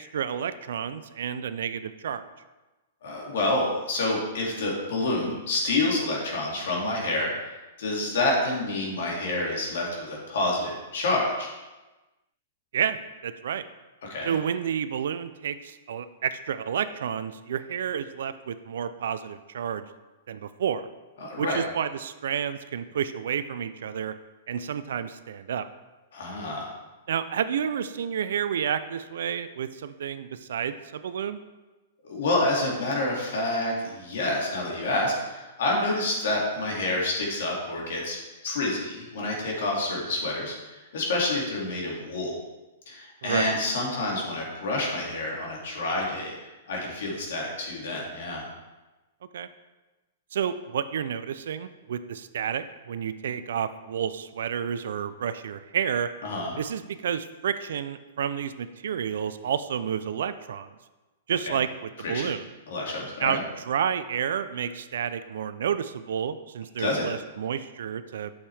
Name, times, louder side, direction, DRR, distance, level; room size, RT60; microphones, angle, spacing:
voice 1, 0.0-2.3 12.7-13.0 13.2-13.6 14.2-19.8 20.3-20.9 21.4-24.1 24.5-25.6 27.1-31.4 43.2-43.5 49.3-49.5 50.3-56.1 56.6-60.7 61.3-61.7 62.1-62.4 63.2-63.4 63.7-68.3, right 8 dB, 75° right, 12 dB, 0.5 m, -30 dB
voice 2, 3.0-7.3 7.8-11.5 14.0-14.3 21.2-21.6 26.1-26.7 32.0-38.2 38.4-42.4 42.9-46.3 46.7-48.5 56.2-56.6 61.4-61.6 62.0-62.3 62.7-63.4 66.8-67.1, left 2 dB, 70° left, -2 dB, 2.5 m, -28 dB
8.7 x 6.5 x 3.5 m, 1.1 s
hypercardioid pair, 150°, 0 cm